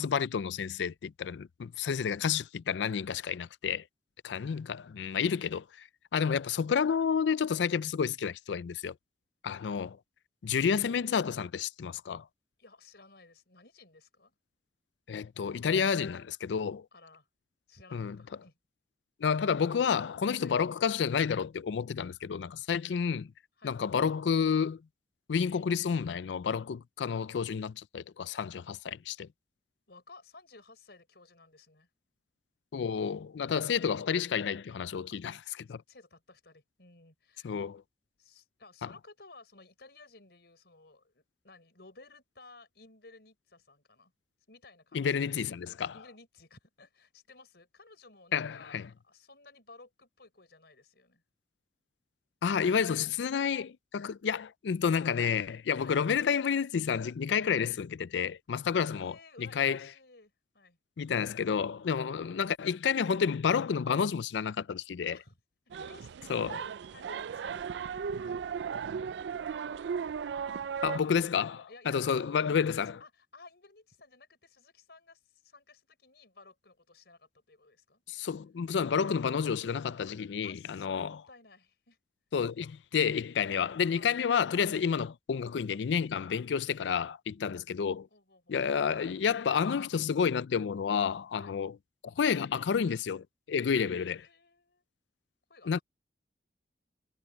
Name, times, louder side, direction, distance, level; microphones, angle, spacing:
voice 1, 0.0-3.8 4.2-8.9 9.4-10.0 10.4-12.3 15.1-16.9 17.9-18.2 19.2-23.3 23.6-24.8 25.3-29.3 32.7-35.8 37.4-37.8 38.8-38.9 44.9-46.0 48.3-48.9 52.4-59.8 61.0-65.2 66.3-66.6 70.8-73.0 78.1-81.2 82.3-88.1 88.5-91.7 92.0-94.2 95.7-95.8, left 6 dB, 90° left, 0.4 m, -30 dB
voice 2, 12.6-14.3 16.9-17.3 17.7-18.5 20.3-20.6 23.6-23.8 29.9-31.9 35.1-35.2 35.9-37.6 38.2-44.1 44.5-45.5 45.9-51.2 55.8-56.0 58.6-60.8 61.9-62.1 65.1-65.4 65.8-69.2 70.6-71.4 71.7-78.0 80.1-82.0 83.5-84.1 88.1-88.6 91.4-91.6 93.8-94.8 95.5-95.8, left 3 dB, 65° left, 5.5 m, -56 dB
sound 1, 65.7-71.0, right 6 dB, 75° right, 0.4 m, -36 dB
head